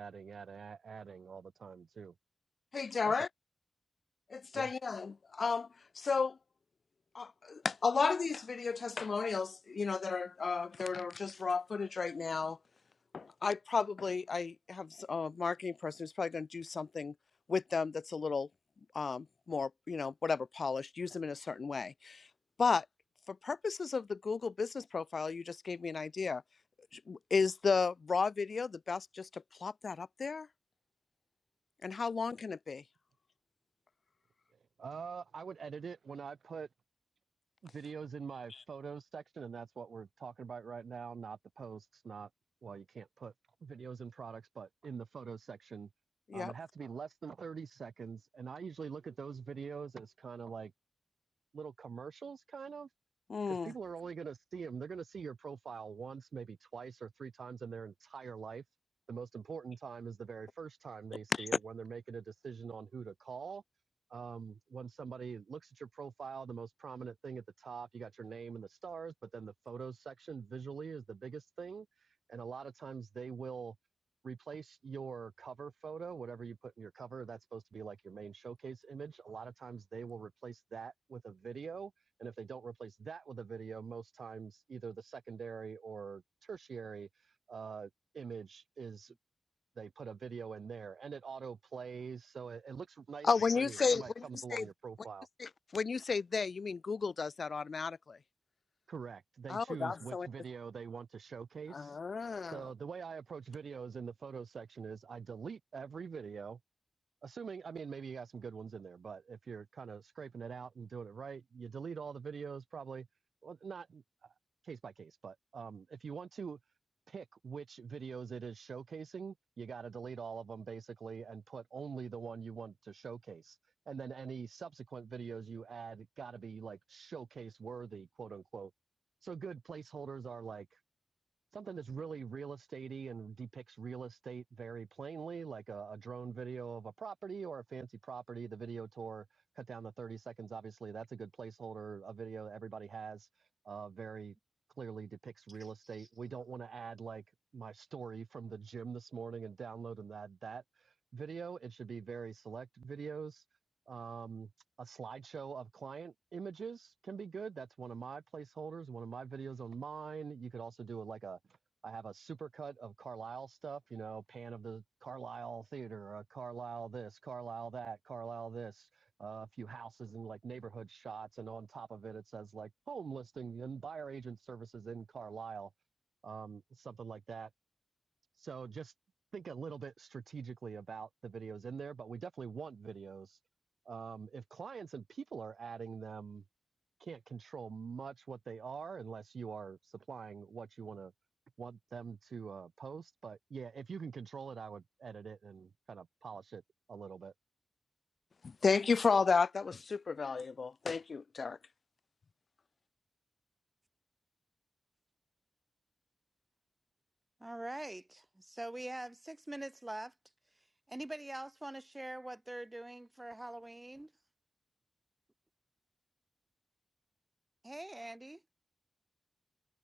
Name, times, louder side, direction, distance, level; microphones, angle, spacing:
voice 1, 0.0-2.1 3.1-3.2 4.5-4.7 34.8-36.7 37.6-42.3 42.6-43.3 43.6-45.9 46.3-50.7 51.5-52.9 53.5-58.6 59.1-63.6 64.1-73.7 74.2-89.1 89.8-95.3 98.9-102.0 102.5-106.6 107.2-113.1 113.4-114.3 114.6-116.6 117.1-128.7 129.2-130.8 131.5-144.3 144.8-147.2 147.5-153.4 153.9-154.5 154.8-161.6 161.8-175.7 176.2-177.5 178.3-178.9 179.3-183.4 183.8-186.4 187.0-191.1 191.6-196.6 196.9-197.3, right 6 dB, 90° right, 1.3 m, -45 dB
voice 2, 2.7-3.3 4.3-5.7 5.9-6.4 7.1-12.6 13.1-17.1 17.5-18.5 18.9-22.3 22.6-22.9 23.3-26.4 26.9-30.5 31.8-32.8 46.3-46.5 53.3-53.7 61.4-61.5 93.2-94.2 94.5-94.6 95.4-98.2 99.5-100.3 101.7-102.6 198.4-201.6, left 5 dB, 60° left, 1.0 m, -34 dB
voice 3, 207.4-210.1 210.9-214.1 217.6-218.4, right 1 dB, 15° right, 6.4 m, -44 dB
wide cardioid pair, 115°, 0 cm